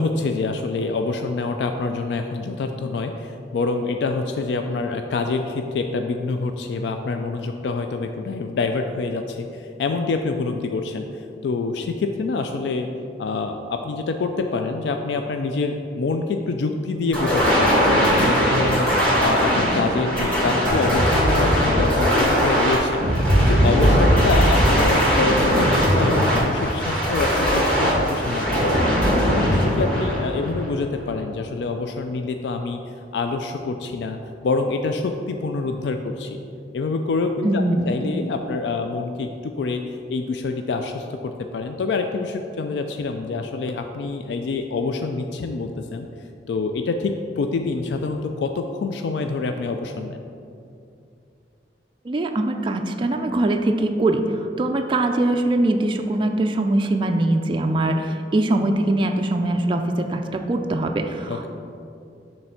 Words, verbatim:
হচ্ছে যে আসলে অবসর নেওয়াটা আপনার জন্য এখন যথার্থ নয়। বরং এটা হচ্ছে যে আপনার কাজের ক্ষেত্রে একটা বিঘ্ন ঘটছে বা আপনার মনোযোগটা হয়তো একটু ডাইভার্ট হয়ে যাচ্ছে, এমনটি আপনি উপলব্ধি করছেন। তো সেক্ষেত্রে না আসলে আ আপনি যেটা করতে পারেন যে আপনি আপনার নিজের মনকে একটু যুক্তি দিয়ে বোঝাতে কাজের কাজকে এভাবে বোঝাতে পারেন যে আসলে অবসর নিলে তো আমি আলস্য করছি না, বরং এটা শক্তি পুনরুদ্ধার করছি। এভাবে করেও কিন্তু আপনি হুম, চাইলে আপনার আ মনকে একটু করে এই বিষয়টিতে আশ্বস্ত করতে পারেন। তবে আরেকটা বিষয় একটু জানতে চাচ্ছিলাম যে আসলে আপনি এই যে অবসর নিচ্ছেন বলতেছেন, তো এটা ঠিক প্রতিদিন সাধারণত কতক্ষণ সময় ধরে আপনি অবসর নেন? আসলে আমার কাজটা না আমি ঘরে থেকেই করি। তো আমার কাজের আসলে নির্দিষ্ট কোনো একটা সময়সীমা নেই যে আমার এই সময় থেকে নিয়ে এত সময় আসলে অফিসের কাজটা করতে হবে। ওকে।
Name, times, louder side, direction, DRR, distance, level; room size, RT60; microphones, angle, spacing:
voice 1, 0.0-12.9 13.2-18.8 19.2-23.0 23.4-28.8 29.3-32.8 33.1-34.2 34.4-36.4 36.7-39.8 40.1-46.1 46.5-50.2 61.3-61.5, left 3 dB, 70° left, 5 dB, 0.3 m, -26 dB
sound 1, 17.1-31.0, equal, 5° left, 1.4 m, -19 dB
voice 2, 37.4-37.9 52.0-61.5, right 2 dB, 30° right, 4 dB, 0.3 m, -22 dB
6.7 x 3.2 x 5.8 m, 2.6 s
head